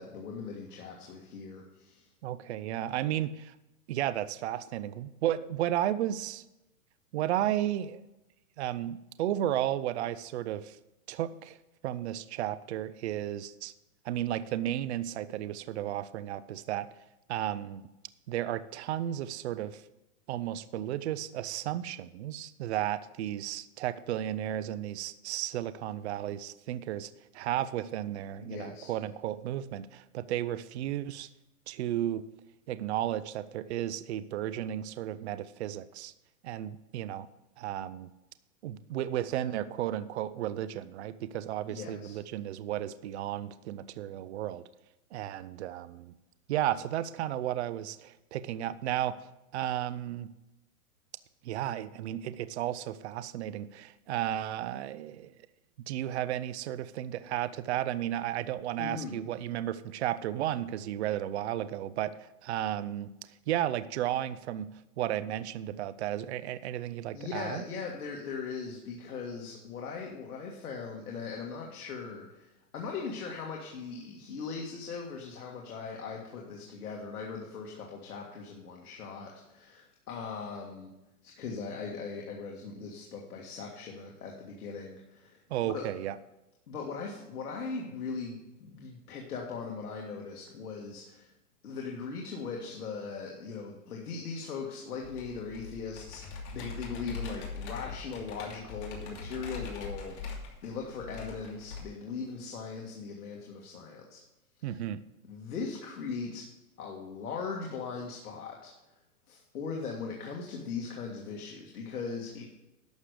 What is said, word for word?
the women that he chats with here. Okay, yeah. I mean, yeah, that's fascinating. What what I was, what I, um, overall, what I sort of took from this chapter is, I mean, like the main insight that he was sort of offering up is that um, there are tons of sort of almost religious assumptions that these tech billionaires and these Silicon Valley thinkers have within their, you yes. know, quote unquote movement, but they refuse to acknowledge that there is a burgeoning sort of metaphysics and, you know, um, w- within their quote unquote religion, right? Because obviously yes. religion is what is beyond the material world. And um, yeah, so that's kind of what I was picking up. Now, um, yeah, I, I mean, it, it's also fascinating. Uh, do you have any sort of thing to add to that? I mean, I, I don't want to ask mm. you what you remember from chapter one, because you read it a while ago, but um, yeah, like drawing from what I mentioned about that, is there anything you'd like to yeah, add? Yeah, there there is, because what I what I found, and, I, and I'm not sure, I'm not even sure how much he, he lays this out versus how much I, I put this together, and I read the first couple chapters in one shot, um, because I, I, I read this book by section at, at the beginning. Oh, okay, but, yeah. But what I what I really picked up on and what I noticed was the degree to which the, you know, like these, these folks, like me, they're atheists, they, they believe in like rational, logical, material world, they look for evidence, they believe in science and the advancement of science. Mm-hmm. This creates a large blind spot for them when it comes to these kinds of issues, because it,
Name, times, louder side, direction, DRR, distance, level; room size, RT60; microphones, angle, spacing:
voice 1, 0.0-2.1 28.4-28.9 41.7-42.2 58.8-59.2 67.1-80.9 81.2-85.4 85.7-85.8 86.7-91.3 91.6-104.2 104.7-104.8 105.3-106.4 106.8-108.7 109.3-112.4, left 5 dB, 80° left, -1 dB, 2.0 m, -39 dB
voice 2, 2.2-3.5 3.9-6.4 7.1-8.0 8.6-10.8 11.1-11.6 11.8-13.7 14.0-16.9 17.3-17.8 18.3-19.8 20.3-27.1 27.3-31.3 31.7-32.2 32.7-36.1 36.4-37.3 37.6-38.1 38.6-44.6 45.1-46.1 46.5-49.2 49.5-50.3 51.4-55.3 55.9-63.1 63.5-64.7 65.0-67.6 85.5-86.1 104.6-105.0, right 12 dB, 50° right, 15 dB, 0.6 m, -33 dB
Computer keyboard, 95.0-101.8, left 5 dB, 50° left, 2.8 m, -42 dB
11.5 x 6.6 x 5.0 m, 0.96 s
hypercardioid pair, 155°, 45 cm